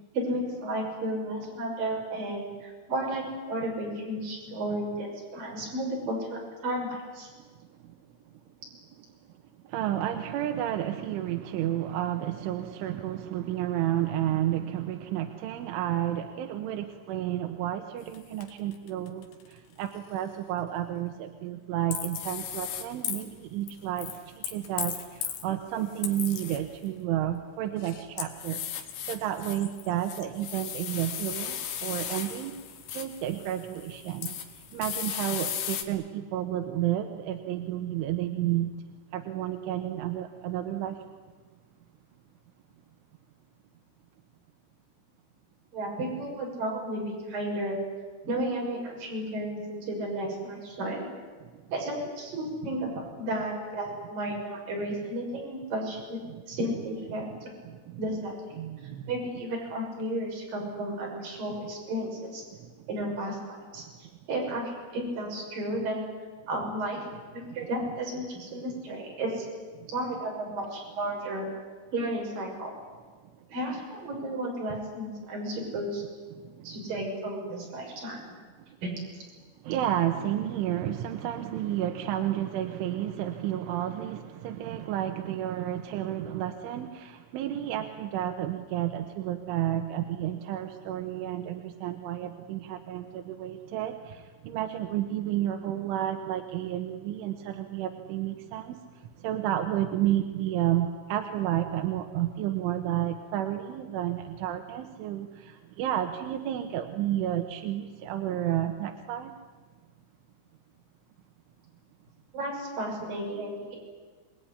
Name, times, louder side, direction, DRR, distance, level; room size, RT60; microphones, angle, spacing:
voice 1, 0.1-7.3 45.7-47.8 48.2-51.1 51.7-56.2 56.5-57.5 58.0-58.3 59.1-62.4 62.9-63.8 64.3-66.0 66.5-67.0 67.3-69.5 69.9-71.5 71.9-72.7 73.5-76.0 76.6-78.2 78.8-78.9 112.3-113.8, right 1 dB, 40° right, 0 dB, 8.0 m, -33 dB
voice 2, 9.7-28.7 29.1-32.6 32.9-34.4 34.7-38.7 39.1-41.0 56.3-56.4 57.7-58.0 58.5-59.1 62.6-62.7 67.4-67.6 76.3-76.9 77.8-77.9 79.6-98.8 99.2-109.3, right 12 dB, 75° right, 5 dB, 3.5 m, -31 dB
sound 1, 18.1-18.2 18.4-19.4 21.9-23.3 23.7-25.4 25.9-26.8 27.7-35.8, left 9 dB, 75° left, 4.4 m, -36 dB
27.5 x 20.5 x 9.9 m, 1.4 s
omnidirectional pair, 5.9 m